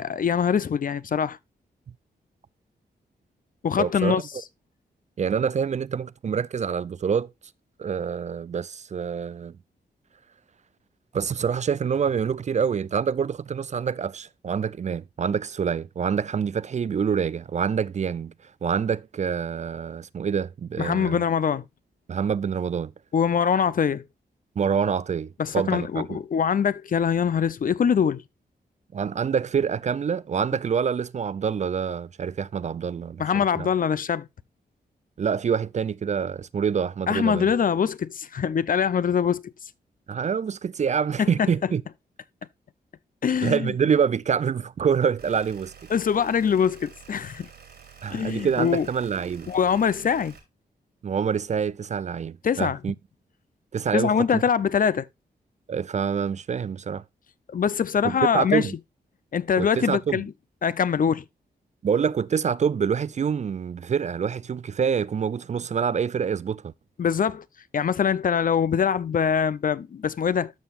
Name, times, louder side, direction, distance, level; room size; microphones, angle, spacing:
voice 1, 0.0-1.4 3.6-4.2 20.8-21.6 23.1-24.0 25.4-28.2 33.2-34.3 37.1-39.4 41.2-41.5 43.2-43.7 45.9-47.5 48.1-48.9 49.5-50.4 52.4-52.8 53.9-55.0 57.5-58.7 59.3-60.3 60.6-61.2 67.0-67.4 67.7-70.5, left 7 dB, 50° left, 0.6 m, -23 dB
voice 2, 3.8-4.2 5.2-7.3 7.8-9.6 11.1-21.2 22.1-22.9 24.6-26.2 28.9-33.3 33.6-33.7 35.2-37.5 40.1-41.8 43.4-45.7 48.0-49.5 51.0-52.9 53.7-54.4 55.7-57.0 58.0-58.7 59.6-60.2 61.8-66.7, right 7 dB, 40° right, 0.4 m, -26 dB
sound 1, 45.2-50.4, right 6 dB, 70° right, 2.9 m, -49 dB
12.5 x 5.6 x 2.4 m
cardioid pair, 65°, 17 cm